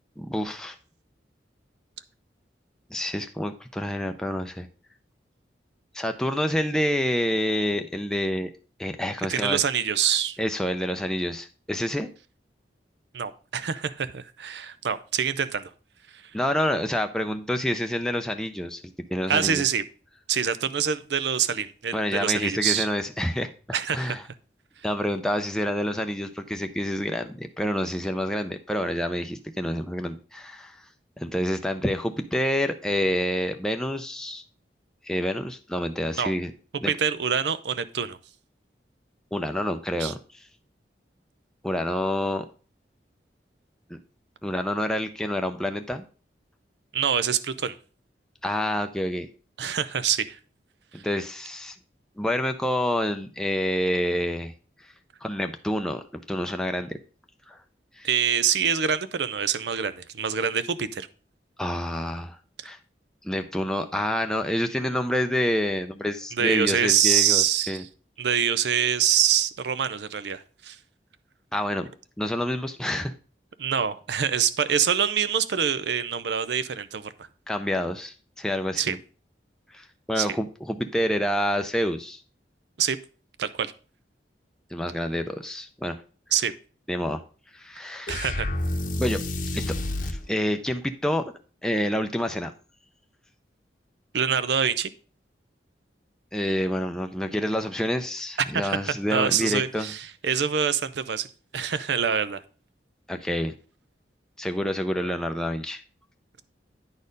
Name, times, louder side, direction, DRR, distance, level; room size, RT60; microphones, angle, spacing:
voice 1, 0.2-0.8 2.9-4.7 5.9-8.5 8.8-9.6 10.4-12.1 16.3-18.8 19.1-19.6 21.9-23.5 23.9-24.2 24.8-30.8 31.2-34.4 35.0-36.5 36.8-36.9 39.3-40.5 41.6-42.4 43.9-44.0 44.4-46.1 48.4-49.3 50.9-51.8 52.2-54.5 55.2-56.0 56.3-57.0 57.5-57.6 58.0-58.1 61.6-62.4 62.6-62.8 63.2-67.8 71.5-71.9 72.2-73.1 77.5-79.0 79.7-82.2 84.7-86.0 86.9-87.2 87.5-88.2 89.0-89.2 89.5-89.8 90.0-91.2 91.6-92.5 96.3-99.9 103.1-103.5 104.4-105.8, equal, 5° left, 5 dB, 0.4 m, -28 dB
voice 2, 9.3-10.4 13.1-15.7 16.1-16.2 19.3-19.8 20.3-22.9 23.7-24.2 36.2-36.3 36.9-38.2 40.0-40.1 46.9-47.8 49.6-50.4 50.9-51.0 58.0-61.1 66.4-67.9 68.2-70.8 73.6-77.1 78.8-79.0 80.2-80.3 82.8-83.0 83.4-83.7 86.3-86.5 88.1-88.5 94.1-94.9 98.5-101.3 101.5-102.4 105.0-105.1, right 8 dB, 80° right, 14 dB, 0.6 m, -25 dB
sound 1, 88.1-90.2, left 1 dB, 50° left, 0.8 m, -29 dB
9.6 x 4.3 x 5.1 m, 0.38 s
head